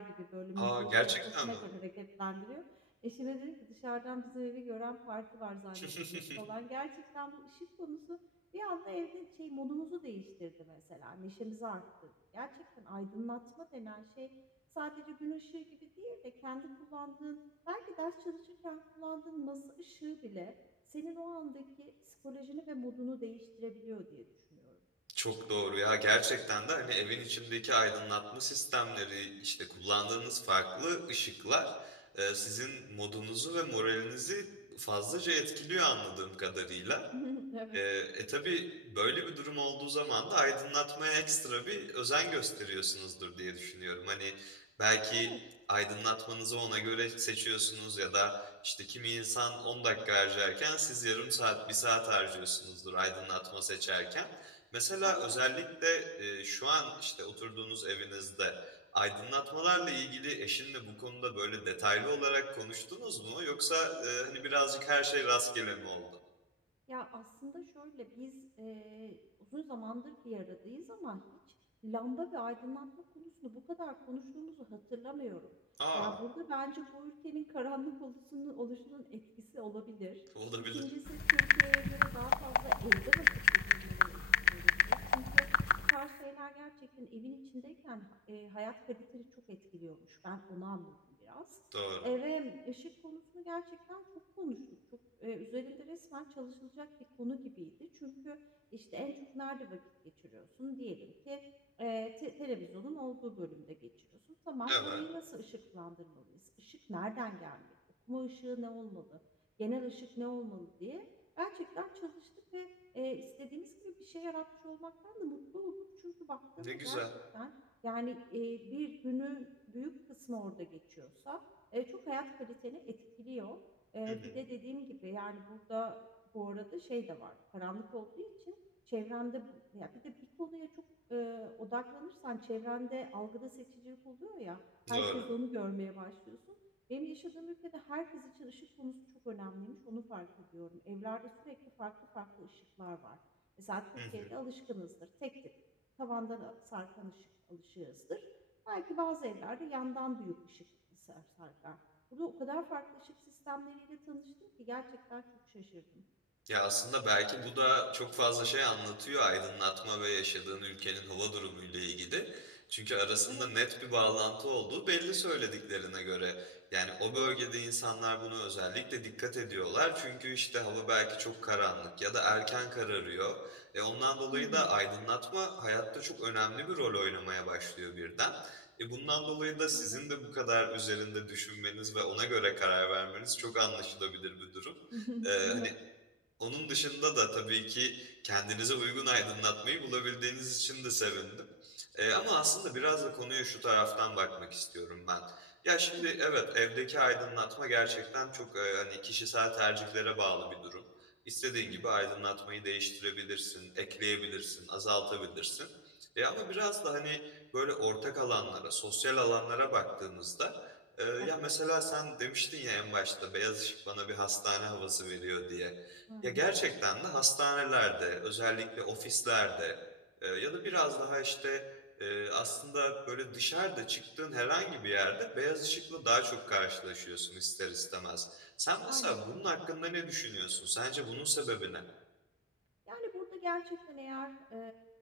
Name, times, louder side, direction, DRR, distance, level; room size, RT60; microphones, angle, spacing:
voice 1, 0.0-1.1 1.4-8.2 8.5-12.5 12.8-14.3 14.7-15.7 16.0-17.4 17.7-20.5 20.9-24.3 24.5-24.8 37.1-37.8 45.1-45.4 55.0-55.6 66.9-71.2 71.8-72.9 73.1-75.5 75.9-80.2 80.7-84.2 84.5-85.5 85.9-86.7 87.0-91.6 91.9-94.0 94.4-94.6 95.2-96.9 97.2-98.4 98.7-99.8 100.2-101.4 101.8-103.9 104.5-107.7 108.1-109.2 109.6-111.1 111.4-112.7 112.9-117.0 117.3-117.5 117.8-121.4 121.7-123.6 123.9-126.0 126.3-128.5 128.9-130.7 131.1-134.6 134.9-136.6 136.9-139.0 139.2-140.3 140.5-143.2 143.6-145.3 146.0-148.2 148.7-150.6 150.9-151.8 152.1-154.8 155.1-155.2 155.5-156.0 163.3-163.5 167.1-167.4 174.3-174.7 179.4-180.0 184.9-185.7 201.6-201.8 211.2-211.4 216.1-216.4 228.9-229.4 232.9-234.7, right 1 dB, 30° right, 4 dB, 1.5 m, -44 dB
voice 2, 0.6-1.6 5.8-6.4 25.1-34.5 34.7-37.0 37.7-45.3 45.7-58.5 58.9-66.1 75.8-76.1 80.3-80.8 91.7-92.1 104.7-105.0 116.6-117.1 124.1-124.2 134.9-135.2 144.0-144.1 156.5-184.7 185.2-185.7 186.4-200.8 201.3-205.7 206.2-219.7 220.2-221.6 222.0-231.8, right 2 dB, 75° right, 5 dB, 4.9 m, -34 dB
sound 1, 81.1-85.9, left 6 dB, 50° left, 1.1 m, -30 dB
25.0 x 23.0 x 6.9 m, 0.98 s
head